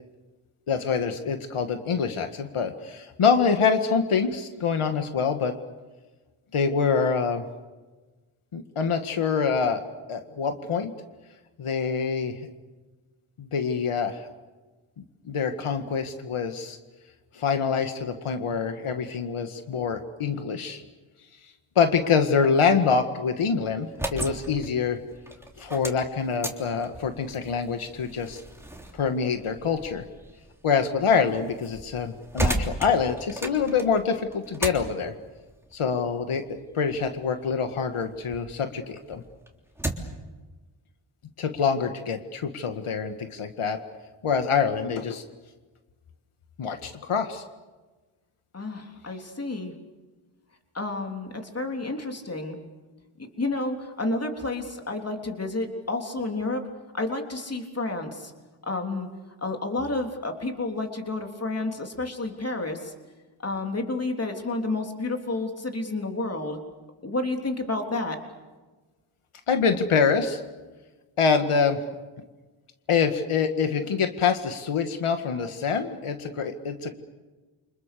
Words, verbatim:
that's why there's it's called an English accent. But no, it had its own things going on as well. But they were, uh, I'm not sure uh, at what point they they uh, their conquest was finalized to the point where everything was more English. But because they're landlocked with England, it was easier for that kind of, uh, for things like language to just permeate their culture. Whereas with Ireland, because it's a, an actual island, it's just a little bit more difficult to get over there. So they, the British had to work a little harder to subjugate them. It took longer to get troops over there and things like that. Whereas Ireland, they just marched across. Ah, I see. Um, that's very interesting. You, you know, another place I'd like to visit, also in Europe, I'd like to see France. Um, a, a lot of uh, people like to go to France, especially Paris. Um, they believe that it's one of the most beautiful cities in the world. What do you think about that? I've been to Paris, and um, if if you can get past the sewage smell from the Seine, it's a great, it's a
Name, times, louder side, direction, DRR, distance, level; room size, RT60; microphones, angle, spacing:
voice 1, 0.7-5.5 6.5-7.4 8.5-9.8 10.1-10.9 11.6-12.4 13.4-14.3 15.3-16.8 17.3-20.8 21.8-25.0 25.6-28.4 28.9-30.0 30.6-35.1 35.7-39.2 41.4-43.8 44.2-45.2 46.6-47.4 69.5-70.4 71.2-71.8 72.9-76.9, left 6 dB, 80° left, 7 dB, 2.0 m, -25 dB
sound 1, 23.8-38.5 38.9-40.3, right 1 dB, 5° right, 3.3 m, -36 dB
voice 2, 48.5-49.7 50.7-52.6 53.4-56.7 56.9-58.3 58.7-59.1 59.4-62.9 63.4-66.6 67.0-68.2, left 2 dB, 30° left, 3 dB, 3.6 m, -30 dB
29.0 x 26.5 x 6.9 m, 1.2 s
wide cardioid pair, 145°, 49 cm